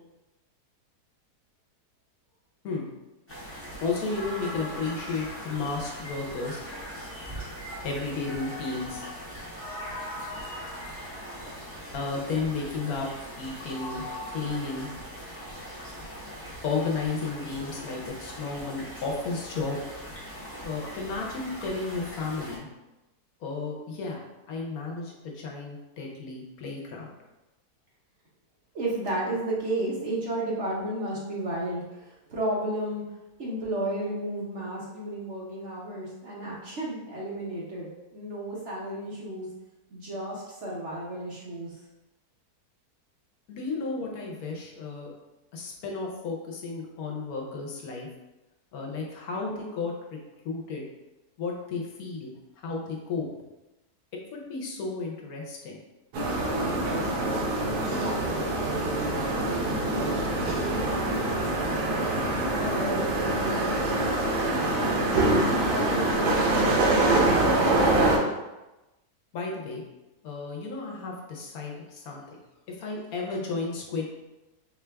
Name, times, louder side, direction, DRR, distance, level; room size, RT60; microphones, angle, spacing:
forest birds, 3.3-22.6, equal, 15° left, 0.5 m, -41 dB
voice 1, 3.8-6.6 7.8-9.1 11.9-13.1 13.4-14.9 16.6-19.8 20.6-22.7 23.4-24.2 24.5-27.1 43.5-45.1 45.5-48.1 48.7-50.2 50.4-50.9 51.4-53.3 54.3-55.8 69.3-69.8 70.2-72.2 72.7-74.1, left 4 dB, 70° left, -1 dB, 1.1 m, -33 dB
sound 1, 4.1-6.9 8.2-12.0 13.7-15.0, left 1 dB, 50° left, 1.7 m, -42 dB
voice 2, 28.7-33.0 33.4-39.5 39.9-41.8 56.4-62.0 62.6-63.9 64.5-67.3, right 1 dB, 55° right, -5 dB, 1.0 m, -34 dB
sound 2, 56.1-68.2, right 2 dB, 75° right, 1.2 m, -25 dB
4.4 x 2.4 x 3.3 m, 1.0 s
omnidirectional pair, 1.7 m